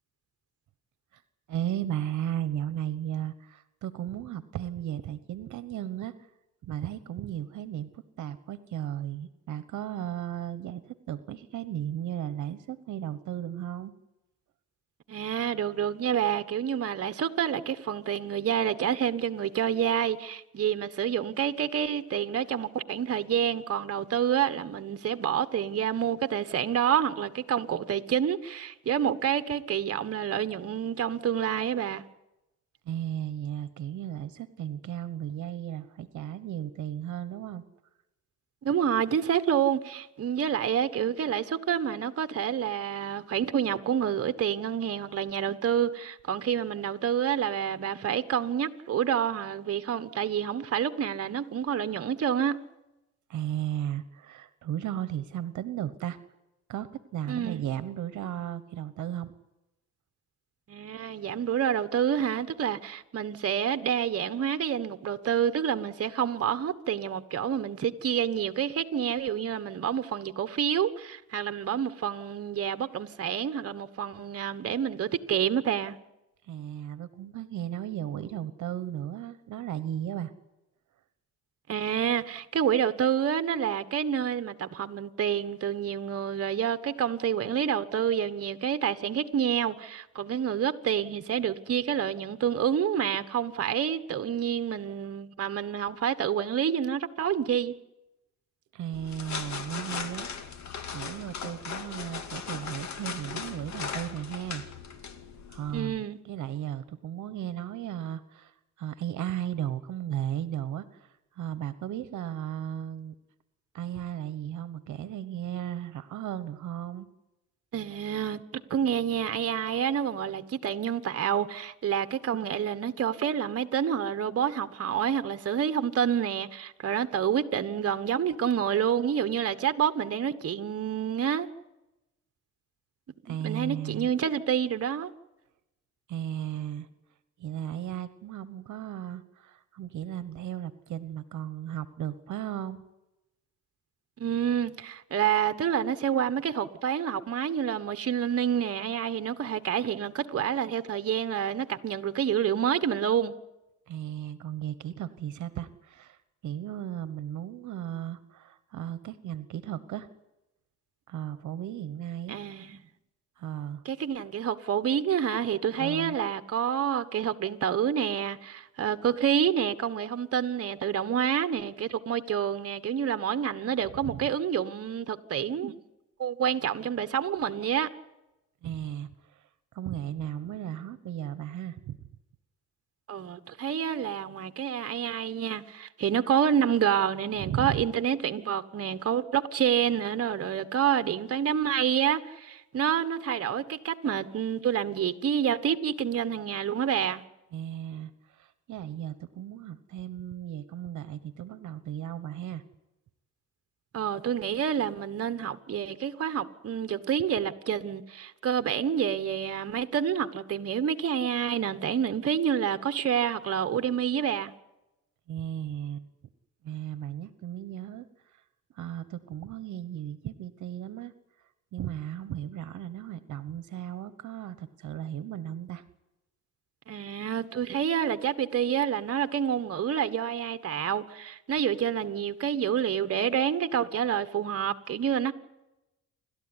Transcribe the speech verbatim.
Ê bà, dạo này à, tôi cũng muốn học thêm về tài chính cá nhân á, mà thấy cũng nhiều khái niệm phức tạp quá trời. Bà có ờ, giải thích được mấy cái khái niệm như là lãi suất hay đầu tư được không? À, được được nha bà, kiểu như mà lãi suất á là cái phần tiền người vay là trả thêm cho người cho vay vì mà sử dụng cái cái cái tiền đó trong một cái khoảng thời gian, còn đầu tư á là mình sẽ bỏ tiền ra mua cái tài sản đó hoặc là cái công cụ tài chính với một cái cái kỳ vọng là lợi nhuận trong tương lai á bà. À, dạ, kiểu như lãi suất càng cao người vay là phải trả nhiều tiền hơn đúng không? Đúng rồi, chính xác luôn. Với lại á, kiểu cái lãi suất á, mà nó có thể là khoản thu nhập của người gửi tiền ngân hàng hoặc là nhà đầu tư. Còn khi mà mình đầu tư á, là bà, bà phải cân nhắc rủi ro hoặc vì không, tại vì không phải lúc nào là nó cũng có lợi nhuận hết trơn á. À, rủi ro thì sao mà tính được ta? Có cách nào để mà Ừ. giảm rủi ro khi đầu tư không? À, giảm rủi ro đầu tư á hả? Tức là mình sẽ đa dạng hóa cái danh mục đầu tư, tức là mình sẽ không bỏ hết tiền vào một chỗ mà mình sẽ chia ra nhiều cái khác nhau. Ví dụ như là mình bỏ một phần về cổ phiếu, hoặc là mình bỏ một phần vào bất động sản, hoặc là một phần à, để mình gửi tiết kiệm á bà. À, tôi cũng có nghe nói về quỹ đầu tư nữa á. Nó là gì á bà? À, cái quỹ đầu tư á, nó là cái nơi mà tập hợp mình tiền từ nhiều người rồi do cái công ty quản lý đầu tư vào nhiều cái tài sản khác nhau. Còn cái người góp tiền thì sẽ được chia cái lợi nhuận tương ứng mà không phải tự nhiên mình mà mình không phải tự quản lý cho nó rắc rối làm chi. À, nghe hay á. Để mà tôi cũng ờ, sẽ tìm hiểu thêm về những quỹ đầu tư này ha. Ờ, Ừ. với lại giờ tôi cũng có nghe nói ờ, ờ, a i đồ công nghệ đồ á. Ờ, bà có biết ờ, a i là gì không mà kể thêm nghe rõ hơn được không? À, tôi có nghe nha, a i á, nó còn gọi là trí tuệ nhân tạo, là cái công nghệ là nó cho phép là máy tính hoặc là robot học hỏi hoặc là xử lý thông tin nè, rồi nó tự quyết định gần giống như con người luôn. Ví dụ như là chatbot mình đang nói chuyện á, mình hay nói chuyện À, như ChatGPT rồi đó. à, vậy là a i cũng không có ờ, không chỉ làm theo lập trình mà còn học được phải không? Ừm, là tức là nó sẽ qua mấy cái thuật toán là học máy như là machine learning nè, a i thì nó có thể cải thiện là kết quả là theo thời gian là nó cập nhật được cái dữ liệu mới cho mình luôn. À, còn về kỹ thuật thì sao ta? Kiểu ờ, mình muốn ờ, ờ, các ngành kỹ thuật á, ờ, phổ biến hiện nay á. À, Ờ, cái cái ngành kỹ thuật phổ biến á hả, thì tôi thấy á, ờ, là có kỹ thuật điện tử nè, ờ, cơ khí nè, công nghệ thông tin nè, tự động hóa nè, kỹ thuật môi trường nè, kiểu như là mỗi ngành nó đều có một cái ứng dụng thực tiễn quan trọng trong đời sống của mình vậy á. nè, công nghệ nào mới là hot bây giờ bà ha? Ờ, tôi thấy á, là ngoài cái a i nha, thì nó có năm g này nè, có internet vạn vật nè, có blockchain nữa, rồi, rồi là có điện toán đám mây á. nó nó thay đổi cái cách mà ừ, tôi làm việc với giao tiếp với kinh doanh hàng ngày luôn á bà. Nè, với lại giờ tôi cũng muốn học thêm về công nghệ thì tôi bắt đầu từ đâu bà ha? Ờ, tôi nghĩ á là mình nên học về cái khóa học ừ, trực tuyến về lập trình cơ bản về về à, máy tính, hoặc là tìm hiểu mấy cái a i nền tảng miễn phí như là Coursera hoặc là Udemy với bà. Nè, à, bà nhắc tôi mới nhớ, ờ, tôi cũng có nghe nhiều về ChatGPT lắm á, nhưng mà không hiểu rõ là nó hoạt động sao á, có thực sự là hiểu mình không ta? À, tôi thấy á, là ChatGPT á, là nó là cái ngôn ngữ là do a i tạo. Nó dựa trên là nhiều cái dữ liệu để đoán cái câu trả lời phù hợp, kiểu như là nó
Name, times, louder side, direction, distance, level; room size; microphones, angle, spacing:
voice 1, 1.5-6.3 6.6-13.9 32.8-37.6 53.3-56.2 56.7-59.3 76.4-80.3 98.7-100.3 100.9-104.7 105.5-113.1 113.7-117.1 133.2-134.1 136.1-136.9 137.4-142.8 153.9-160.1 161.1-162.4 163.4-163.8 165.8-166.2 174.0-174.3 178.6-179.4 179.7-182.0 187.4-187.8 197.5-202.6 215.3-216.1 216.6-218.4 218.7-221.1 221.7-225.8, right 11 dB, 75° right, 1.3 m, -35 dB
voice 2, 15.1-32.0 38.6-52.6 57.3-57.6 60.7-76.0 81.7-97.7 105.7-106.2 117.7-131.5 133.3-135.1 144.2-153.3 162.3-162.8 163.8-175.7 176.2-177.9 183.1-197.2 203.9-214.5 226.9-235.3, right 9 dB, 50° right, 1.4 m, -28 dB
sound 1, 98.9-105.8, left 6 dB, 65° left, 2.5 m, -38 dB
29.0 x 13.0 x 9.8 m
cardioid pair, 90°, 30 cm